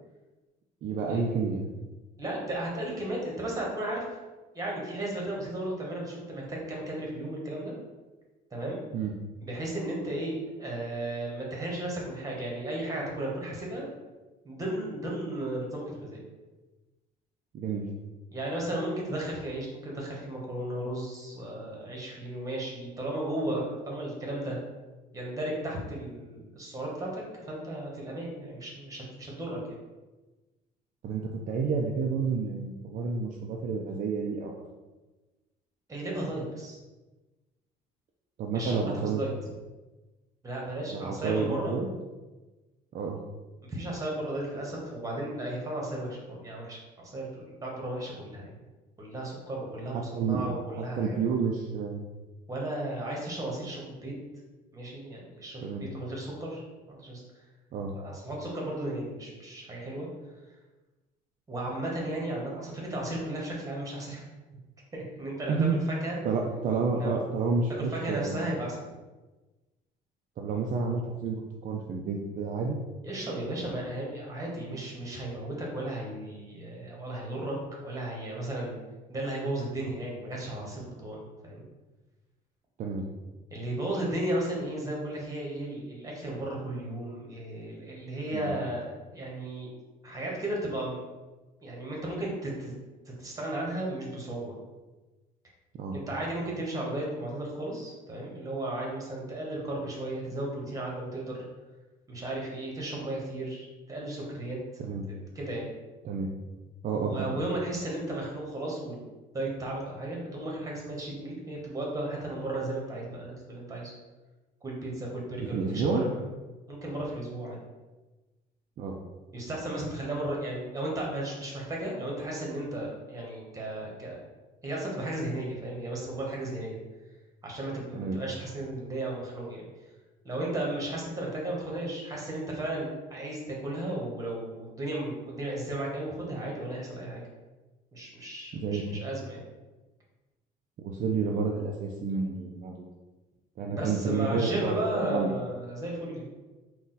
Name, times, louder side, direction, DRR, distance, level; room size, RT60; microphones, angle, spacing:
voice 1, 0.8-1.6 8.9-9.1 17.5-17.9 31.0-34.5 38.4-39.2 40.9-41.9 42.9-43.2 49.9-50.5 51.0-52.0 55.6-55.9 57.7-58.0 65.5-65.8 66.2-68.5 70.4-72.8 82.8-83.0 88.3-88.5 95.8-96.0 104.8-105.1 106.0-106.3 106.8-107.4 115.4-116.0 118.8-119.0 127.9-128.2 138.5-139.0 140.8-142.9 143.6-145.3, right 5 dB, 50° right, 0 dB, 0.4 m, -30 dB
voice 2, 2.2-4.0 4.5-7.7 8.5-8.8 9.4-13.9 14.4-16.2 18.3-24.6 25.1-29.8 35.9-36.8 38.5-39.3 40.4-41.8 43.7-48.6 49.0-51.2 52.5-54.1 54.7-56.6 56.9-57.2 57.9-60.1 61.5-64.2 64.9-66.2 66.9-67.2 67.8-69.0 73.0-78.8 79.1-81.6 83.5-89.7 90.0-91.0 91.6-92.7 93.0-94.6 95.9-101.4 102.1-104.6 105.1-105.7 107.0-109.0 109.3-113.9 114.6-116.2 116.7-117.6 119.3-124.2 124.6-126.8 127.4-129.7 130.2-137.2 137.9-139.4 143.7-146.3, right 1 dB, 20° right, -2 dB, 1.2 m, -35 dB
3.9 x 2.3 x 3.9 m, 1.2 s
cardioid pair, 110°, 17 cm